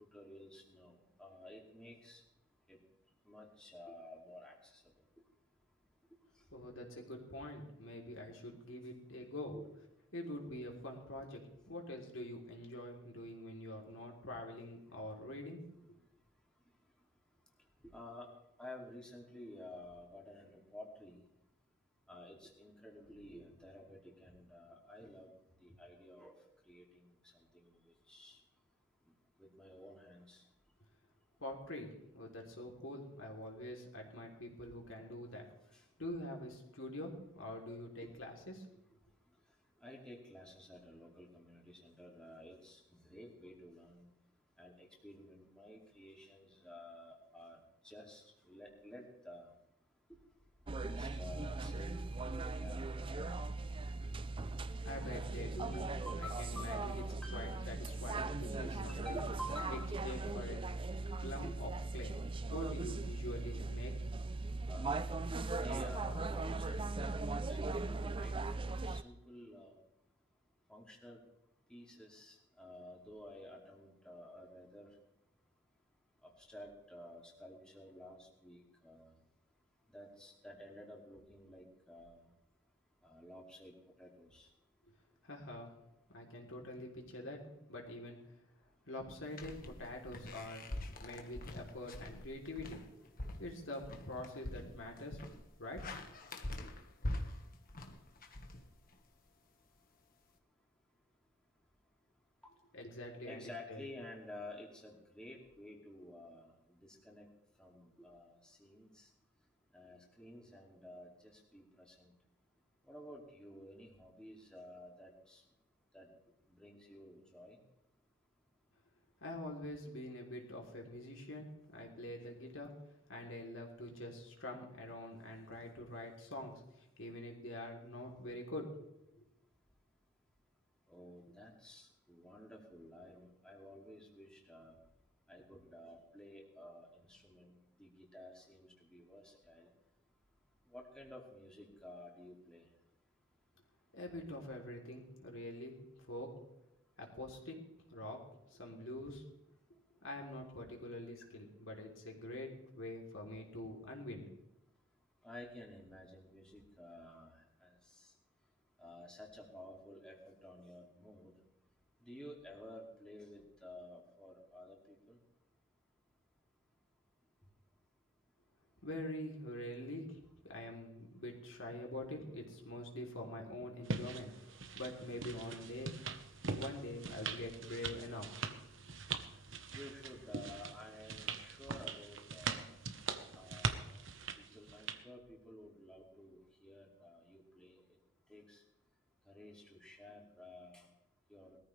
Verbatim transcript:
tutorials now. Uh, it makes it much uh, more accessible. Oh, that's a good point. Maybe I should give it a go. It would be a fun project. What else do you enjoy doing when you are not traveling or reading? Uh, I have recently uh, gotten into pottery. Uh, it's incredibly uh, therapeutic, and uh, I love the idea of creating something which with my own hands. Pottery. Oh, that's so cool. I've always admired people who can do that. Do you have a studio or do you take classes? I take classes at a local community center. Uh, it's a great way to learn and experiment. My creations uh, are just let let the For let's uh, say let, uh, I bet they do that. I can imagine it's quite satisfying to see a big shape for a lump of clay. What do you usually make? My phone number, uh, her phone number is seven one two. simple uh, functional pieces. Uh, though I attempt uh, a rather abstract uh, sculpture last week. Uh, that's that ended up looking like uh, uh, lopsided potatoes. Haha, I can totally picture that. But even lopsided potatoes are made with effort and creativity. It's the process that matters, right? Exactly, and it Exactly, and uh, it's a great way to uh, disconnect from uh, scenes, uh, screens, and uh, just be present. What about you? Any hobbies uh, that that brings you joy? I've always been a bit of a musician. I play the guitar and I love to just strum around and try to write songs, even if they are not very good. Oh, that's wonderful. I've, I've always wished uh, I could uh, play an instrument. The guitar seems to be versatile. What kind of music uh, do you play? A bit of everything, really folk, acoustic, rock, some blues. I am not particularly skilled, but it's a great way for me to unwind. I can imagine music uh, has uh, such a powerful effect on your mood. Do you ever play with uh, for other people? Very rarely, I am a bit shy about it. It's mostly for my own enjoyment, but maybe one day, one day I'll get brave enough. You should. Uh, I'm sure about. Uh, uh, people, I'm sure people would love to hear uh, you play. It takes courage to share uh, your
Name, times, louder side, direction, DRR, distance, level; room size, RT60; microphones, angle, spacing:
voice 1, 0.1-2.2 2.7-2.8 3.3-4.8 9.5-9.7 10.2-10.5 17.8-18.3 18.6-21.2 22.1-25.3 25.6-27.1 27.5-28.4 29.4-30.4 35.7-35.8 38.0-38.1 39.8-44.1 44.6-47.6 47.8-49.5 50.1-50.2 50.7-53.7 55.6-57.6 58.6-59.9 61.4-61.6 64.7-69.8 70.7-71.2 71.7-74.9 76.2-79.1 79.9-82.3 83.0-83.7 84.0-84.5 93.0-93.3 103.2-107.3 107.6-109.1 109.7-112.1 112.9-115.4 115.9-116.1 116.5-117.6 130.9-134.7 135.3-139.7 140.7-142.7 155.2-157.3 157.6-158.1 158.8-161.4 162.0-165.2 179.7-182.6 183.3-184.0 184.4-187.8 188.3-188.6 189.3-190.9 191.3-191.6, left 1 dB, 5° left, -2 dB, 2.6 m, -53 dB
voice 2, 6.5-9.6 10.1-15.6 15.9-16.0 31.4-35.5 36.0-38.7 54.8-55.9 56.2-57.0 57.3-59.2 59.7-60.6 61.2-62.1 62.5-64.0 85.2-85.7 86.1-88.2 88.9-90.7 91.0-92.9 93.4-95.2 95.6-95.9 102.7-103.8 119.2-122.7 123.1-129.2 143.9-146.3 147.0-147.6 147.9-148.2 148.5-149.2 150.0-154.3 168.8-175.9 176.5-178.6, left 1 dB, 75° left, 0 dB, 3.3 m, -45 dB
sound 1, 50.7-69.0, right 3 dB, 25° right, 0.5 m, -39 dB
sound 2, 89.3-99.2, left 1 dB, 45° left, 1.5 m, -45 dB
sound 3, 173.8-185.0, right 4 dB, 70° right, 1.1 m, -42 dB
20.5 x 14.5 x 3.3 m, 0.86 s
head